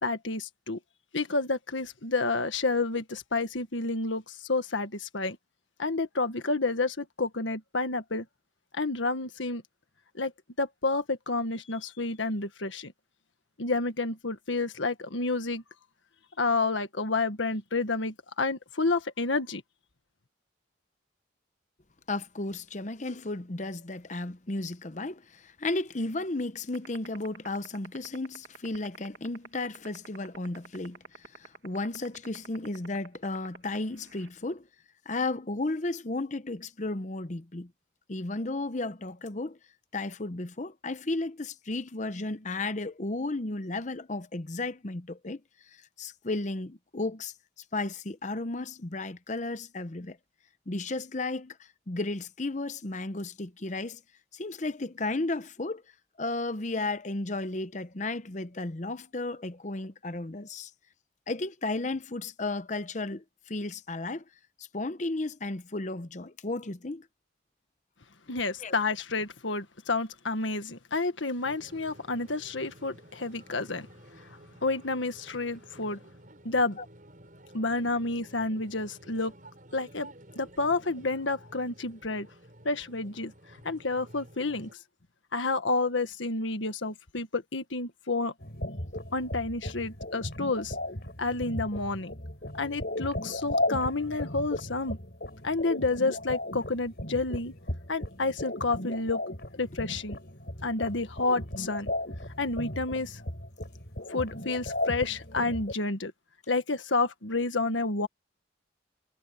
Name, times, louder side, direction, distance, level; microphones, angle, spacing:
voice 1, 0.0-0.8 1.1-5.4 5.8-8.2 8.7-9.6 10.2-10.3 10.6-12.9 13.6-15.6 16.4-19.6 68.3-73.9 74.6-76.0 76.4-76.8 77.5-79.3 79.7-82.3 82.6-83.3 83.6-84.7 85.3-88.3 89.1-90.7 91.2-92.1 92.6-95.0 95.4-97.5 97.9-99.2 99.5-100.2 100.6-101.9 102.4-103.2 104.1-106.1 106.5-108.1, left 3 dB, 80° left, 1.7 m, -30 dB
voice 2, 22.1-34.6 35.1-37.7 38.1-39.6 39.9-45.4 46.0-47.3 47.7-50.2 50.7-51.6 51.9-54.0 54.3-55.8 56.2-60.7 61.3-64.2 64.6-67.1 68.6-68.7 76.8-76.9, left 2 dB, 40° left, 0.9 m, -34 dB
sound 1, 26.7-34.3, right 4 dB, 60° right, 1.9 m, -45 dB
sound 2, 71.4-84.7, right 1 dB, 45° right, 7.4 m, -53 dB
sound 3, 88.4-105.7, left 1 dB, 55° left, 6.4 m, -36 dB
head